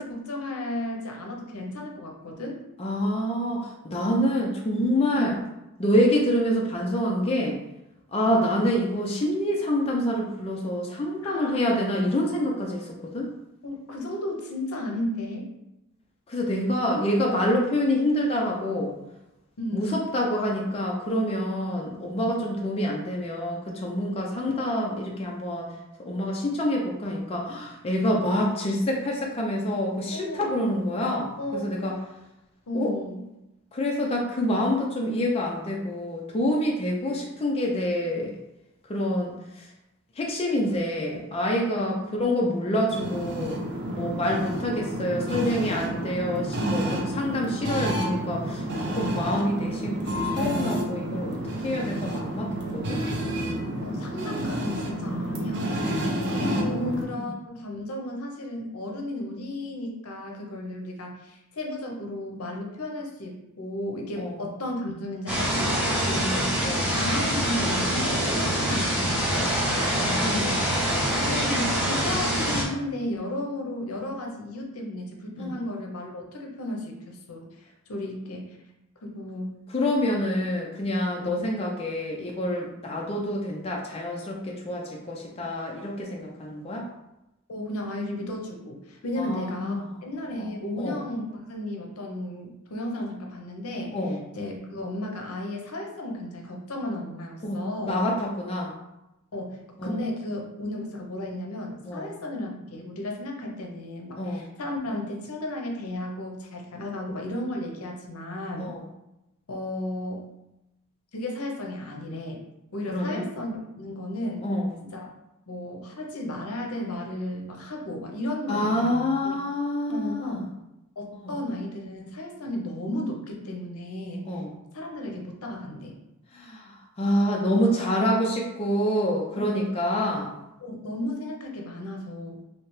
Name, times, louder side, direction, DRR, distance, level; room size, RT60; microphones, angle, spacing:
voice 1, 0.0-2.6 5.1-5.4 8.2-8.6 11.2-11.6 13.6-15.5 19.6-20.0 30.1-30.8 31.4-31.9 32.7-33.2 41.8-42.3 53.8-69.6 70.1-70.6 71.2-78.6 79.0-79.6 81.2-81.4 87.5-94.0 94.4-98.0 99.3-108.7 109.5-110.3 111.1-112.4 112.7-113.5 113.8-114.5 114.8-115.1 115.5-119.4 119.9-120.5 121.0-124.3 124.7-125.9 127.4-127.5 127.8-127.9 129.3-129.5 130.6-132.4, left 1 dB, 75° left, 1 dB, 0.7 m, -34 dB
voice 2, 2.8-5.4 5.8-7.6 8.1-13.3 16.3-18.9 19.7-25.7 26.0-32.0 32.7-32.9 33.7-38.3 38.9-39.7 40.2-43.6 43.9-48.7 49.0-53.0 56.2-57.3 64.2-64.4 66.6-67.0 70.0-70.6 75.4-75.5 79.7-86.9 89.2-90.0 90.4-90.5 90.8-91.0 93.9-94.2 97.4-98.7 99.8-100.0 101.9-102.1 104.2-104.4 108.6-108.8 112.9-113.2 114.4-114.7 118.5-120.5 121.2-121.3 124.3-124.5 126.3-130.4, left 1 dB, 25° left, -1 dB, 0.4 m, -27 dB
sound 1, 42.9-57.0, right 1 dB, 50° right, 0.6 m, -30 dB
sound 2, 65.3-72.6, equal, 5° right, 0.9 m, -25 dB
3.2 x 2.8 x 3.1 m, 0.92 s
head